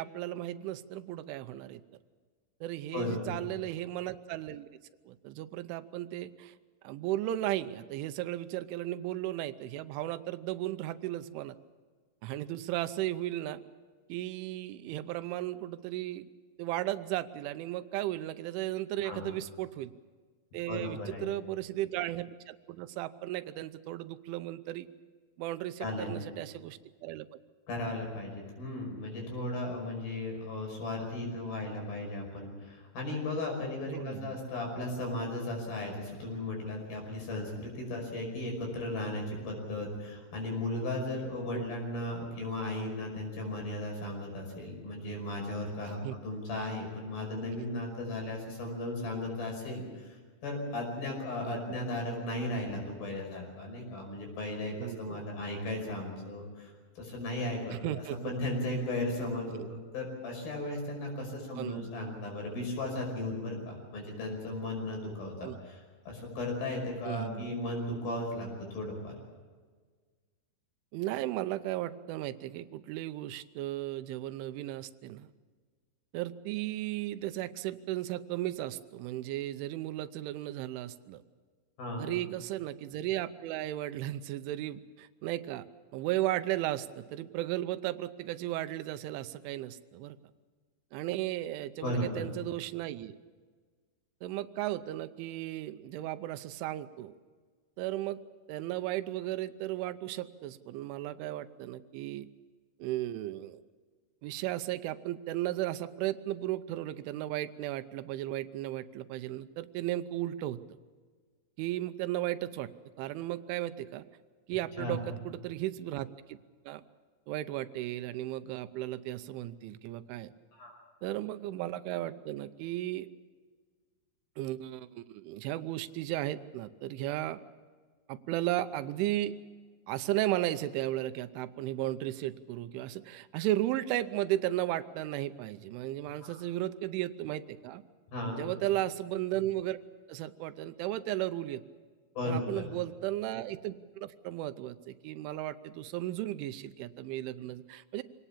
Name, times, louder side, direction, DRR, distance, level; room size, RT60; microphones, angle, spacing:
voice 1, 0.0-1.8 2.6-4.7 5.1-6.5 6.8-11.6 12.2-13.6 14.1-16.3 16.6-19.9 20.5-24.9 25.4-27.3 33.9-34.4 41.5-41.7 45.9-46.2 47.4-47.6 51.4-51.6 54.8-55.3 57.7-58.4 59.5-59.7 61.6-61.9 65.4-65.6 67.0-67.5 70.9-75.3 76.1-81.2 82.0-85.7 85.9-90.2 90.9-93.2 94.2-97.2 97.8-98.2 98.5-102.3 102.8-103.6 104.2-110.6 111.6-112.7 113.0-114.0 114.5-116.4 116.7-116.8 117.3-120.3 121.0-123.1 124.4-127.4 128.1-129.4 129.9-137.8 138.3-139.8 140.1-141.6 142.2-148.0, right 14 dB, 85° right, 13 dB, 3.2 m, -35 dB
voice 2, 2.9-3.4 19.0-19.3 20.7-21.3 25.8-26.2 27.7-69.2 81.8-82.1 91.8-92.2 114.8-115.0 120.5-120.8 136.2-136.4 138.1-138.4 142.2-142.6, left 1 dB, 50° left, 2 dB, 7.0 m, -36 dB
25.0 x 18.5 x 7.3 m, 1.5 s
omnidirectional pair, 5.4 m